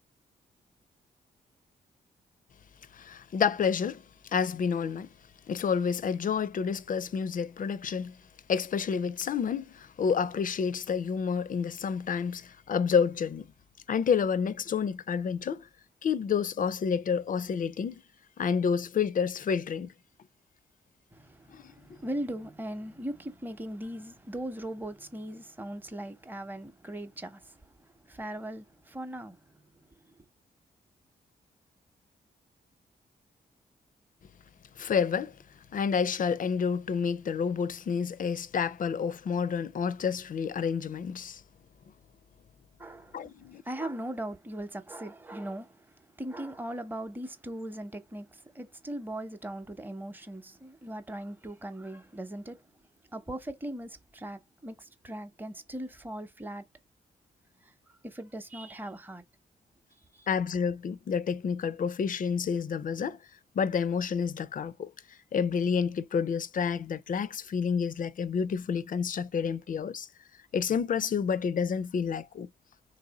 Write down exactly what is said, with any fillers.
The pleasure has been all mine. It's always a joy to discuss music production, especially with someone who appreciates the humor in the sometimes absurd journey. Until our next sonic adventure, keep those oscillator oscillating and those filters filtering. Will do, and you keep making these those robot sneeze sounds like Avan great jazz. Farewell for now. Farewell, and I shall endeavour to make the robot sneeze a staple of modern orchestral arrangements. I have no doubt you will succeed, you know. Thinking all about these tools and techniques, it still boils down to the emotions you are trying to convey, doesn't it? A perfectly mixed track, mixed track can still fall flat if it does not have heart. Absolutely. The technical proficiency is the vessel, but the emotion is the cargo. A brilliantly produced track that lacks feeling is like a beautifully constructed empty house. It's impressive, but it doesn't feel like home.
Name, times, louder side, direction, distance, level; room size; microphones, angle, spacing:
voice 1, 2.9-4.0 4.3-5.1 5.5-8.2 8.5-13.5 13.9-15.6 16.0-18.0 18.4-19.9 21.5-21.7 34.8-35.3 35.7-41.4 43.1-43.6 60.3-63.2 63.6-64.9 65.3-70.1 70.5-72.5, left 6 dB, 50° left, 0.4 m, -29 dB
voice 2, 21.1-30.2 42.8-52.6 53.1-56.6 57.6-57.7 58.0-59.2 60.1-60.3, right 1 dB, 10° right, 0.8 m, -39 dB
3.2 x 2.7 x 3.9 m
supercardioid pair, 55°, 18 cm